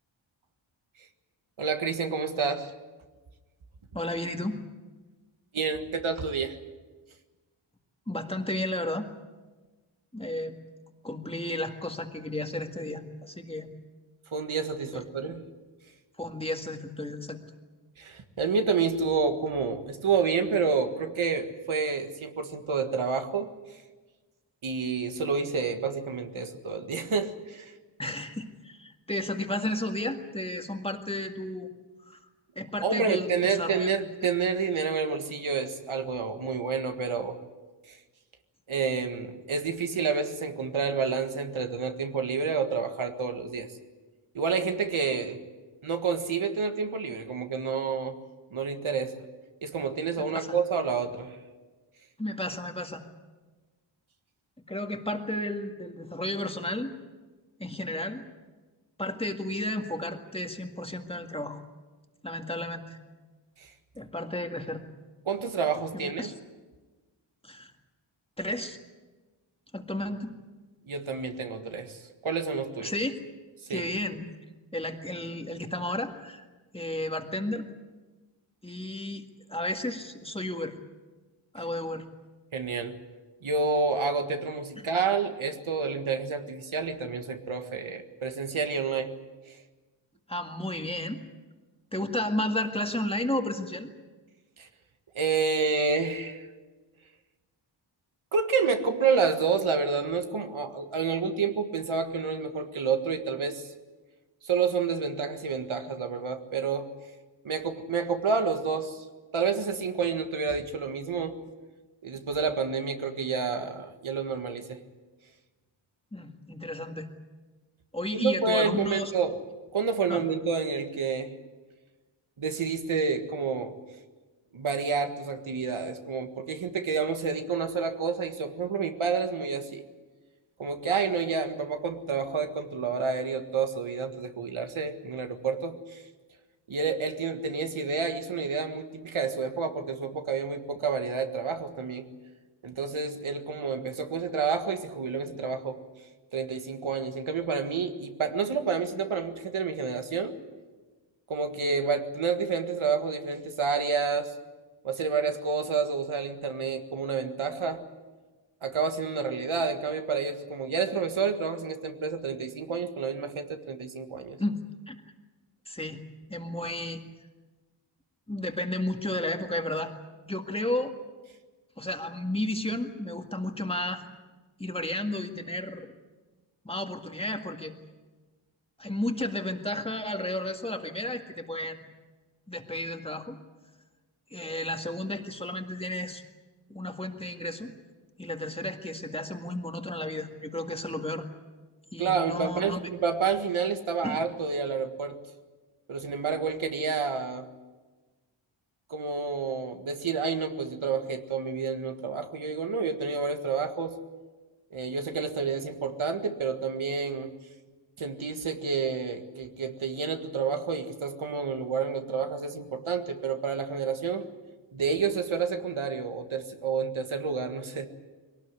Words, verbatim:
Hola Cristian, ¿cómo estás? Hola, bien, ¿y tú? Bien, ¿qué tal tu día? Bastante bien, la verdad. Eh, cumplí las cosas que quería hacer este día, así que ¿Fue un día satisfactorio? fue un día satisfactorio, exacto. El mío también estuvo como, estuvo bien, pero creo que fue cien por ciento de trabajo y solo hice básicamente eso todo el día. ¿Te satisfacen esos días? ¿Te, son parte de tu, es parte de Hombre, tu tener, desarrollo? tener, tener dinero en el bolsillo es algo muy bueno, pero em, es difícil a veces encontrar el balance entre tener tiempo libre o trabajar todos los días. Igual hay gente que no concibe tener tiempo libre, como que no, no le interesa. Y es como tienes o Me una pasa, cosa o la otra. me pasa, me pasa. Creo que es parte del, del desarrollo personal en general, parte de tu vida enfocarte cien por ciento en el trabajo, lamentablemente. Es parte de crecer. ¿Cuántos trabajos tienes? Tres, actualmente. Yo también tengo tres. ¿Cuáles son los tuyos? Sí, qué Sí. bien. El, el- el que estamos ahora, eh, bartender, y a veces soy Uber, hago de Uber. Genial. Yo hago teatro musical, esto de la inteligencia artificial y también soy profe presencial y online. Ah, muy bien. ¿Te gusta más dar clase online o presencial? Eh, Creo que me compro las dos, la verdad. No es como. a- En algún tiempo pensaba que uno es mejor que el otro y tal vez solo son desventajas y ventajas, la verdad. Pero me, acop- me acoplaba a los dos. Tal vez hace cinco años no te hubiera dicho lo mismo. Y después de la pandemia creo que ya, ya lo normalicé. Mm, interesante. Hoy, ¿Cuándo ¿y a tus fue el alumnos? momento, cuándo fue el Ah, momento en el que decidiste como variar tus actividades? Como, porque hay gente que, digamos, se dedica a una sola cosa y, so- por ejemplo, mi padre es muy así. Como que, ay, no, ya, mi papá con- trabajó de controlador aéreo toda su vida antes de jubilarse en el aeropuerto. Y él, él tiene- tenía esa idea y es una idea muy típica de su época porque en su época había muy poca variedad de trabajos también. Entonces, él como empezó con ese trabajo y se jubiló en ese trabajo treinta y cinco años. En cambio, para mí, y pa- no solo para mí, sino para mucha gente de mi generación, como que va- tener diferentes trabajos, diferentes áreas, o hacer varias cosas, o usar el internet como una ventaja acaba siendo una realidad. En cambio, para ellos es como, ya eres profesor y trabajas en esta empresa treinta y cinco años con la misma gente de treinta y cinco años. sí, es muy, depende mucho de la época, es verdad. Yo creo, o sea, a mi visión me gusta mucho más ir variando y tener más oportunidades porque hay muchas desventajas alrededor de eso. La primera es que te pueden despedir del trabajo. Eh, la segunda es que solamente tienes una fuente de ingreso. Y la tercera es que se te hace muy monótona la vida. Yo creo que eso es lo peor. Y Claro, mi no, papá, no me... mi papá al final estaba harto de ir al aeropuerto, pero sin embargo él quería como decir, ay no, pues yo trabajé toda mi vida en el mismo trabajo. Y yo digo, no, yo he tenido varios trabajos, eh, yo sé que la estabilidad es importante, pero también sentirse que, que, que te llena tu trabajo y que estás cómodo en el lugar en donde trabajas es importante, pero para la generación de ellos eso era secundario o, terc- o en tercer lugar, no sé.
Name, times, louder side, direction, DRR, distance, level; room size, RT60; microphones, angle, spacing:
voice 1, 1.6-2.7 5.5-6.6 14.3-15.5 18.0-23.5 24.6-27.7 32.8-37.4 37.9-38.0 38.7-43.7 44.3-45.4 45.8-48.2 48.5-49.2 49.6-51.4 63.6-63.7 65.3-66.3 70.9-72.9 73.7-73.8 82.5-83.0 83.4-89.2 89.5-89.6 94.6-94.7 95.2-96.5 98.3-103.7 104.4-106.9 107.4-109.1 109.3-111.4 112.0-114.8 118.1-119.4 119.7-121.4 122.4-123.7 124.5-129.8 130.6-136.0 136.7-142.0 142.6-145.8 146.3-150.3 151.3-154.3 154.8-157.9 158.6-164.4 192.0-195.2 195.9-197.5 198.9-204.0 204.7-207.3 208.0-214.2 214.7-217.9, right 5 dB, 80° right, 7 dB, 1.8 m, -29 dB
voice 2, 3.9-4.6 8.1-9.1 10.1-10.6 11.0-13.7 16.2-17.4 28.0-31.7 32.1-32.2 32.6-33.9 50.2-50.6 52.2-53.0 54.7-56.9 57.6-58.2 59.0-61.6 62.2-63.0 64.0-64.8 65.9-66.3 67.4-67.7 68.4-68.8 69.7-70.3 72.8-73.2 73.7-74.3 74.7-76.5 76.7-77.7 78.6-79.2 79.5-80.8 81.5-82.0 84.8-84.9 90.3-91.2 91.9-93.9 116.1-117.1 117.9-119.1 120.1-120.2 164.4-165.0 165.7-166.0 166.3-167.0 168.3-169.9 170.2-170.9 171.8-174.0 174.6-175.9 176.7-177.7 178.8-181.9 182.5-183.4 184.3-186.2 186.7-187.7 188.2-191.2 191.9-192.9 194.0-194.2, left 1 dB, 10° left, 5 dB, 1.9 m, -33 dB
22.5 x 18.0 x 9.6 m, 1.3 s
wide cardioid pair, 105°, 48 cm